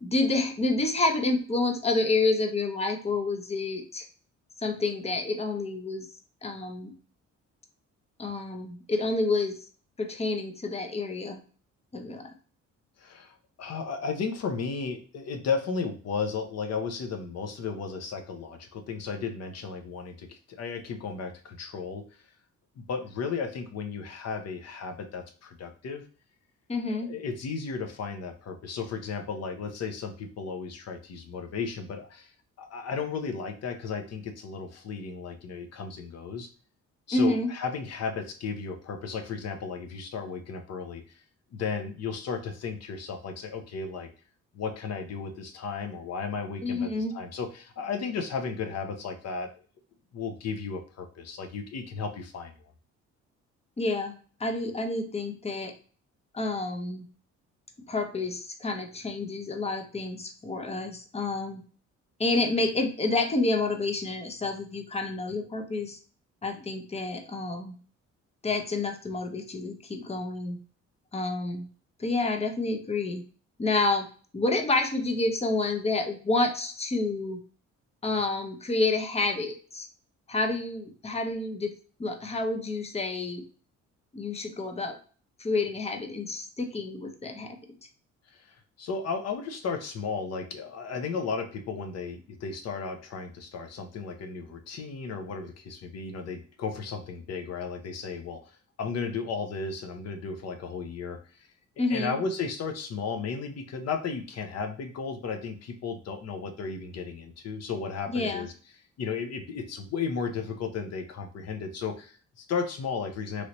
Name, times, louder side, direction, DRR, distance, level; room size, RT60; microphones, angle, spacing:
voice 1, 0.0-4.1 4.6-6.1 6.4-6.9 8.2-9.6 10.0-11.4 11.9-12.3 26.7-27.1 37.1-37.5 46.6-47.1 53.8-55.7 56.3-57.0 57.9-61.6 62.2-66.0 66.4-67.8 68.4-70.6 71.1-71.7 72.0-73.2 73.6-74.1 74.3-77.4 78.0-79.9 80.3-81.7 82.0-83.4 84.1-85.0 85.4-87.6 101.8-102.2 108.1-108.5, left 2 dB, 20° left, 5 dB, 0.7 m, -29 dB
voice 2, 13.0-22.0 22.8-26.0 27.0-32.3 32.6-36.5 37.1-41.2 41.5-44.1 44.5-49.5 50.1-52.5 88.3-98.5 98.8-101.2 101.9-108.5 109.0-113.5, left 5 dB, 55° left, 6 dB, 0.7 m, -34 dB
3.2 x 2.7 x 3.0 m, 0.40 s
cardioid pair, 90°, 30 cm